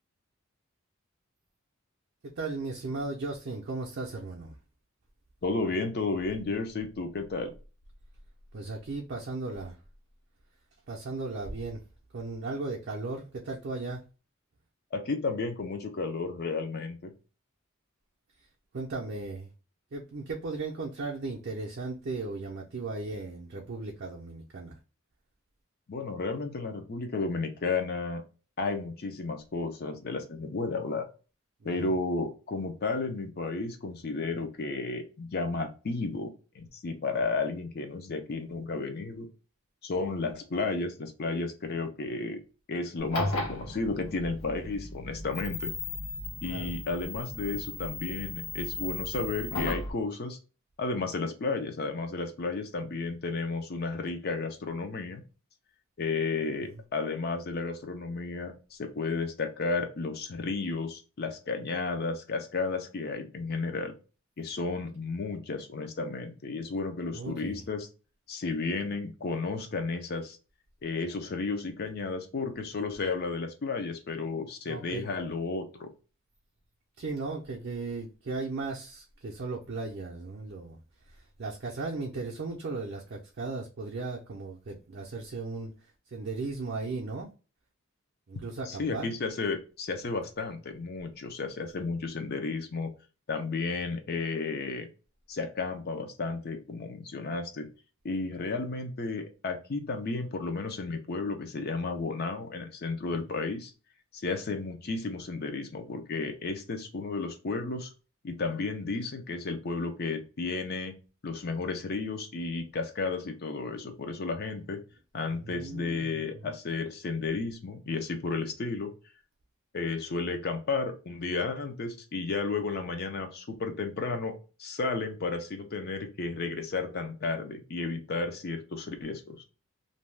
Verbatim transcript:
¿Qué tal, mi estimado Justin? ¿Cómo estás, hermano? Todo bien, todo bien, Jersey, ¿tú qué tal? Pues aquí pasándola, pasándola bien, con algo de calor. ¿Qué tal tú allá? Aquí también con mucho calor realmente. Cuéntame, ¿qué, qué podría encontrar de interesante o llamativo ahí en República Dominicana? Bueno, realmente en la República Dominicana hay muchísimas cosas de las que se puede hablar, Ujú. pero como tal en mi país considero que llamativo en sí para alguien que no es de aquí, nunca ha venido, son las playas. Las playas creo que es lo más reconocido que tiene el país, honestamente. Claro. Y además de eso, también es bueno saber que hay cosas, además de las playas. Además de las playas, también tenemos una rica gastronomía. Eh, Ujú. además de la gastronomía, se puede destacar los ríos, las cañadas, cascadas que hay en general, que son muchas, honestamente. Y es bueno que los Oye, turistas, si vienen, conozcan esas, eh, esos ríos y cañadas, porque solo se habla de las playas, pero se ok. deja lo otro. Sí, ¿no? Que, que, que hay más que solo playas, ¿no? Lo- las cascadas, me interesó mucho lo de las cascadas. Podría como que hacerse un senderismo ahí, ¿no? Incluso Sí, aquí acampar. se hace, se hace bastante, mucho, o sea, se hace mucho senderismo, también eh, se acampa bastante, como mencionaste, y realmente aquí también, por lo menos en mi pueblo que se llama Bonao, en el centro del país, se hace muchísimo senderismo, porque este es uno de los pueblos y también dicen que es el pueblo que tiene los mejores ríos y cascadas y todo eso, por eso la gente antes de Mm. hacer senderismo y así por el estilo, eh, suele acampar un día antes y ya luego en la mañana súper temprano salen para así no tener que regresar tan tarde y evitar ciertos riesgos.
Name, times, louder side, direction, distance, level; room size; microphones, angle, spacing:
voice 1, 2.2-4.5 8.5-9.8 10.9-11.8 12.1-14.0 18.7-19.5 19.9-24.8 31.6-32.0 46.5-46.7 56.6-56.8 67.1-67.7 74.7-75.1 77.0-80.8 81.1-85.7 86.1-87.3 88.3-89.2 115.3-116.5, right 3 dB, 50° right, 0.5 m, -36 dB
voice 2, 5.4-7.5 14.9-17.1 25.9-28.2 28.6-31.1 31.6-39.3 39.8-42.4 42.7-45.7 46.4-50.4 50.8-55.2 56.0-63.9 64.4-67.9 68.3-70.4 70.8-75.9 88.6-92.9 93.3-94.9 95.3-97.7 98.0-103.7 104.1-107.9 108.2-110.9 111.2-114.8 115.1-118.9 119.7-124.3 124.6-129.4, left 3 dB, 45° left, 0.5 m, -33 dB
sound 1, 43.0-49.9, left 2 dB, 85° left, 0.8 m, -36 dB
2.6 x 2.2 x 3.2 m
head